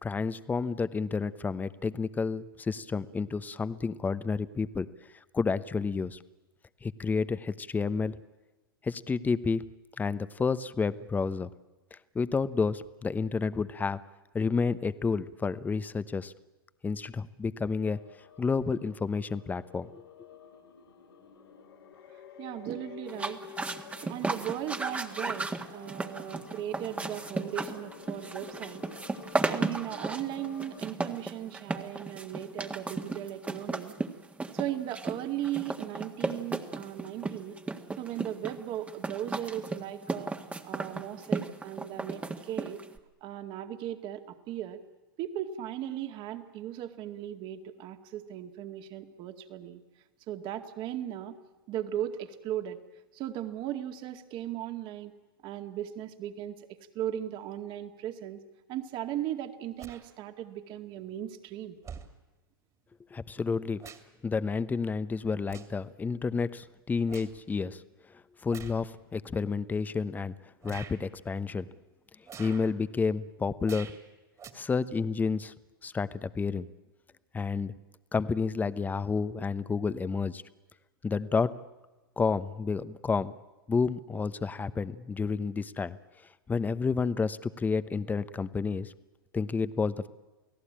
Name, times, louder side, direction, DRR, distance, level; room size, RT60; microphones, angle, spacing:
voice 1, 0.0-4.9 5.3-6.2 6.8-8.2 8.8-9.6 10.0-11.5 11.9-14.0 14.3-16.3 16.8-18.0 18.4-20.0 63.1-63.8 64.2-67.8 68.4-70.3 70.6-71.7 72.4-73.9 74.5-75.5 75.8-76.7 77.3-77.7 78.1-80.4 81.0-81.5 82.2-83.3 83.7-86.0 86.5-88.9 89.3-90.1, left 5 dB, 15° left, 15 dB, 0.9 m, -30 dB
sound 1, 17.8-30.8, left 8 dB, 85° left, 4.2 m, -50 dB
voice 2, 22.4-23.4 24.0-28.8 29.5-33.9 34.5-37.6 38.0-40.3 40.6-42.8 43.2-44.8 45.2-49.8 50.3-51.4 51.7-52.8 53.1-55.1 55.4-56.7 56.9-58.4 58.7-61.8, right 11 dB, 40° right, 7 dB, 2.2 m, -37 dB
sound 2, 23.1-43.0, right 3 dB, 10° right, 1.6 m, -35 dB
sound 3, 59.8-60.1 61.1-61.2 61.8-62.1 63.3-64.2 64.6-64.8 65.4-65.9 66.3-67.4 68.5-68.8 69.5-69.6 70.6-71.0 72.3-72.7 73.6-74.0 74.4-74.5, right 7 dB, 25° right, 2.5 m, -46 dB
29.0 x 17.5 x 8.8 m, 1.2 s
hypercardioid pair, 105°, 12 cm